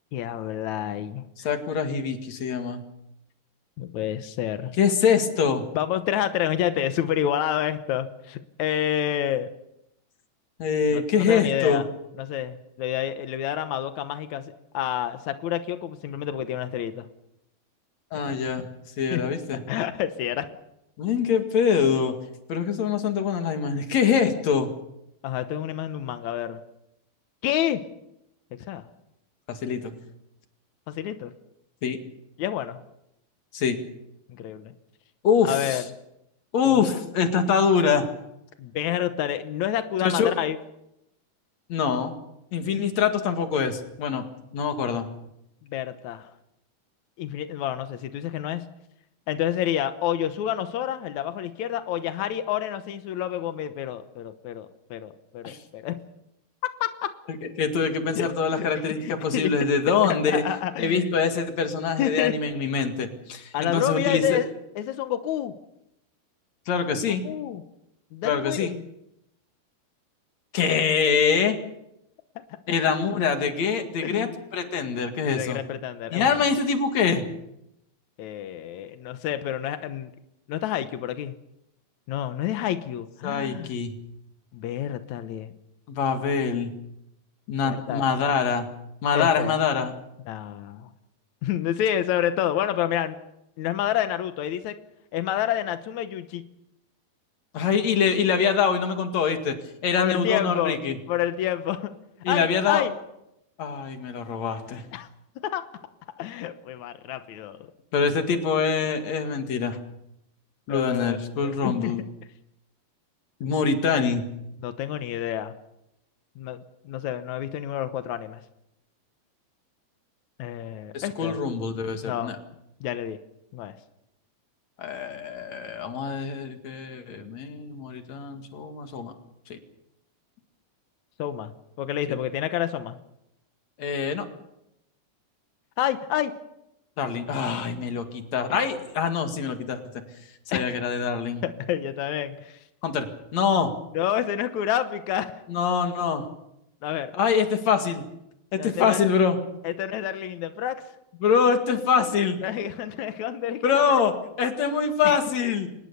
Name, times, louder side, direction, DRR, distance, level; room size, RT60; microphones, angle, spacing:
voice 1, 0.1-1.3 3.8-4.7 5.7-9.5 10.9-11.8 12.2-17.0 19.1-19.2 19.7-20.5 25.2-26.6 27.4-27.8 28.7-28.8 30.9-31.3 32.4-32.8 34.3-34.7 35.4-35.8 36.6-36.9 38.6-40.6 45.7-46.3 47.2-48.6 49.3-56.0 56.8-57.1 58.1-58.7 59.0-59.5 60.0-61.1 62.0-62.4 63.5-64.5 64.7-65.5 67.2-67.6 68.1-68.8 74.0-74.4 75.2-76.3 78.2-80.1 80.5-81.3 82.1-83.7 84.5-85.5 87.6-88.0 89.1-89.5 90.3-90.9 91.4-93.2 93.6-94.7 95.1-96.4 100.0-100.8 101.1-101.9 102.3-102.9 104.9-105.1 105.4-105.6 106.2-107.7 110.7-111.9 114.6-115.5 116.4-118.4 120.4-121.4 122.0-122.3 122.8-123.2 123.5-123.7 131.2-131.5 131.8-133.0 135.8-136.3 138.5-138.6 140.5-140.6 141.4-142.6 143.9-145.4 146.8-147.1 148.6-149.0 149.6-150.8 152.4-153.8 155.0-155.2, left 11 dB, 85° left, 10 dB, 1.6 m, -28 dB
voice 2, 1.4-2.8 4.8-5.6 10.6-11.8 18.1-18.7 19.0-19.6 21.0-22.2 22.5-24.7 29.5-30.0 31.8-32.0 33.5-33.8 35.2-35.8 36.5-38.1 40.0-40.3 41.7-42.2 42.5-44.2 44.5-45.1 55.4-55.6 57.6-60.4 60.8-64.4 66.7-67.2 68.2-68.7 70.5-71.6 72.7-75.6 76.1-77.2 83.2-83.9 85.9-86.7 87.5-88.7 89.0-89.9 97.5-99.6 99.8-101.0 102.2-102.9 103.6-104.8 107.9-109.8 110.7-112.0 113.4-114.2 120.9-122.4 124.8-129.1 129.5-129.6 132.1-132.2 133.8-134.3 137.0-139.8 140.5-141.4 142.8-143.7 145.5-146.3 147.1-148.0 148.5-149.4 151.2-152.4 153.6-155.7, left 6 dB, 50° left, 6 dB, 2.7 m, -24 dB
24.5 x 20.0 x 6.9 m, 0.83 s
omnidirectional pair, 4.9 m